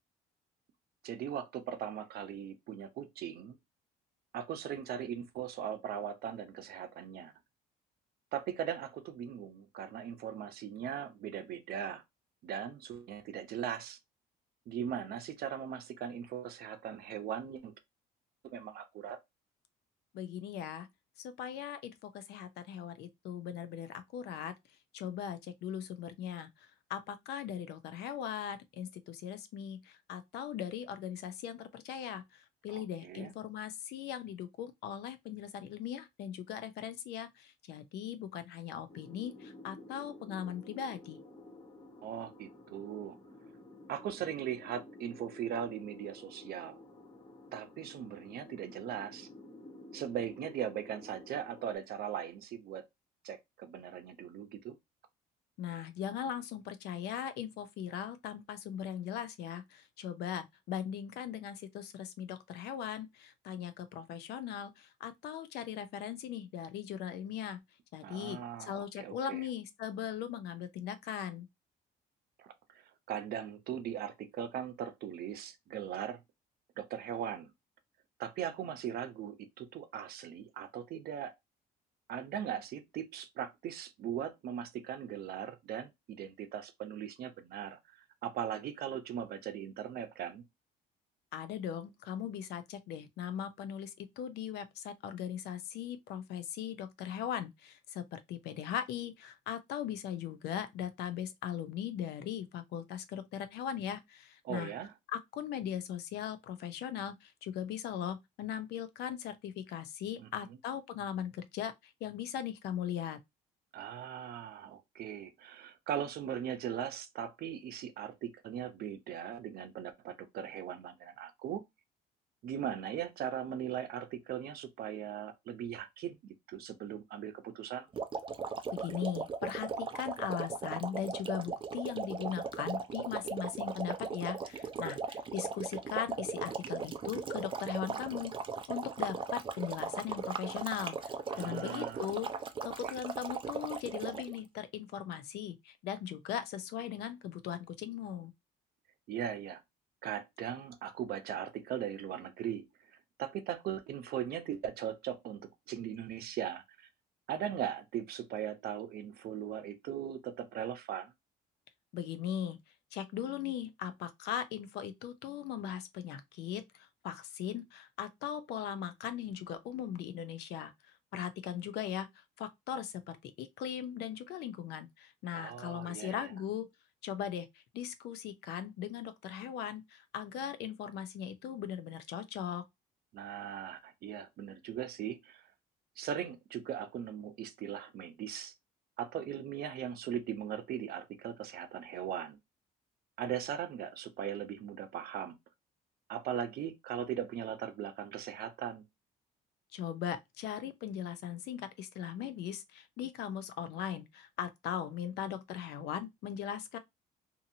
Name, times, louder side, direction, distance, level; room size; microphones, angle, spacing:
voice 1, 1.0-3.6 4.3-7.3 8.3-12.0 12.4-14.0 14.7-17.7 18.4-19.2 32.7-33.3 42.0-43.2 43.9-46.8 47.5-49.3 49.9-52.8 53.2-54.8 68.0-69.4 72.4-76.2 76.8-77.5 78.2-81.3 82.1-87.8 88.2-90.4 104.4-104.9 110.2-110.6 113.7-121.6 122.4-126.2 126.5-127.9 141.3-142.1 142.8-142.9 149.1-149.6 150.0-152.7 153.2-155.4 155.7-156.9 157.3-161.1 175.3-176.2 183.1-185.4 186.0-188.5 189.0-192.4 193.2-195.3 196.1-198.8, right 9 dB, 65° right, 0.7 m, -39 dB
voice 2, 20.1-20.9 21.2-24.5 24.9-41.2 55.6-67.6 67.9-71.5 91.3-104.7 105.1-113.2 128.7-138.3 138.7-142.3 142.6-148.3 161.9-162.6 162.9-176.7 177.0-182.6 199.7-206.8, left 9 dB, 80° left, 0.6 m, -39 dB
sound 1, 38.9-51.8, left 1 dB, 30° left, 1.0 m, -52 dB
sound 2, 127.9-144.4, right 5 dB, 30° right, 0.5 m, -38 dB
2.7 x 2.6 x 2.7 m
cardioid pair, 110°, 17 cm